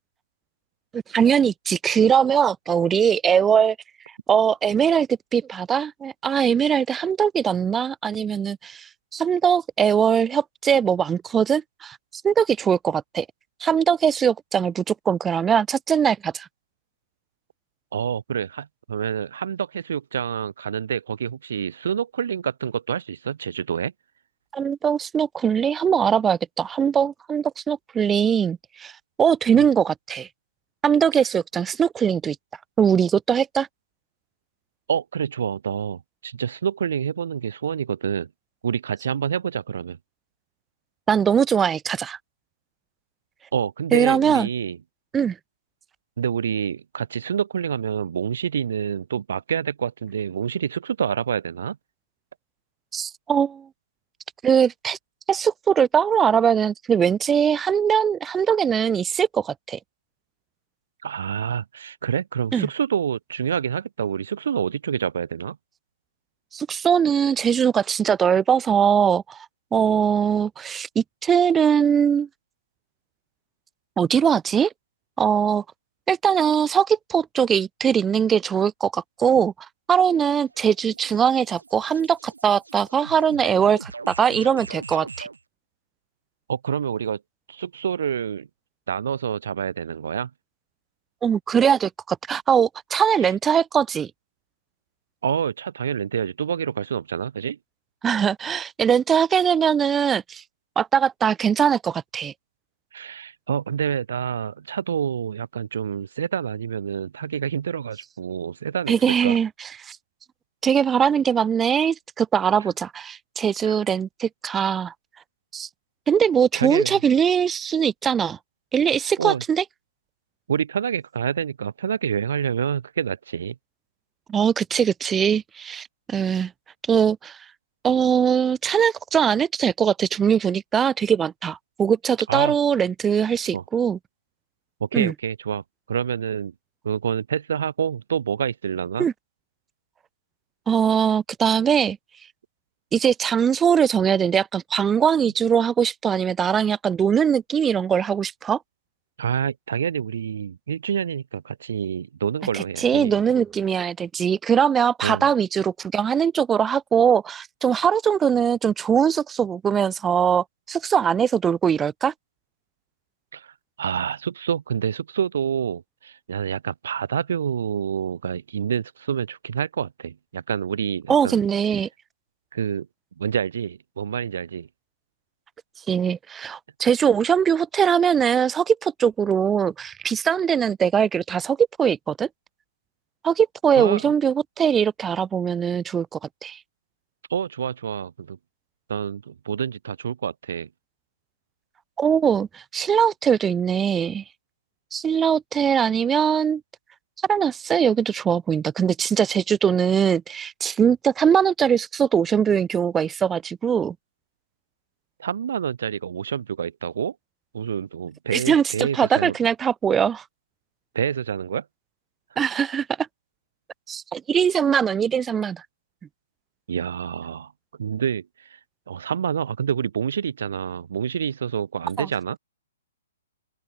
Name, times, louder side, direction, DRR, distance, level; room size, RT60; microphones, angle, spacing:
voice 1, 0.9-3.8 4.3-5.1 5.3-13.3 13.6-16.5 24.5-28.9 29.2-30.3 30.8-32.4 32.8-33.7 41.1-42.2 43.9-44.5 45.1-45.4 52.9-53.7 54.4-55.0 55.3-59.8 62.5-62.7 66.5-69.4 69.7-72.3 74.0-74.7 75.2-75.6 76.1-79.5 79.9-85.3 91.2-94.1 98.0-100.4 100.8-102.3 108.9-109.5 109.9-110.0 110.6-114.9 115.5-115.7 116.1-118.4 118.7-119.6 124.3-126.5 126.9-127.4 127.8-134.0 134.9-135.1 139.0-139.1 140.7-142.0 142.9-148.6 152.5-162.1 171.1-171.9 175.9-182.3 183.2-186.6 192.0-194.2 194.9-196.6 197.3-204.0 208.3-210.2 212.4-213.1 213.9-215.6 222.0-222.1, right 7 dB, 15° right, 0.3 m, -21 dB
voice 2, 17.9-23.9 34.9-38.3 38.6-40.0 43.5-44.8 46.2-51.8 61.0-65.6 86.5-87.2 87.5-88.5 88.9-90.3 93.2-93.3 95.2-97.6 102.9-109.0 109.2-109.4 112.6-112.7 113.6-113.8 116.5-117.0 119.2-119.4 120.5-123.6 132.3-132.6 133.5-133.6 134.8-135.6 135.9-136.5 136.8-139.1 149.2-153.1 155.0-155.3 163.3-163.5 163.8-171.4 172.5-172.9 173.2-174.7 183.8-184.0 187.3-188.4 188.9-190.7 205.2-207.1 207.5-209.4 210.9-211.7 216.7-217.5 217.8-218.6 218.9-222.4, right 8 dB, 60° right, 1.9 m, -27 dB
sound 1, 80.0-85.4, right 4 dB, 75° right, 3.9 m, -40 dB
open air
figure-of-eight pair, 120°, 0 cm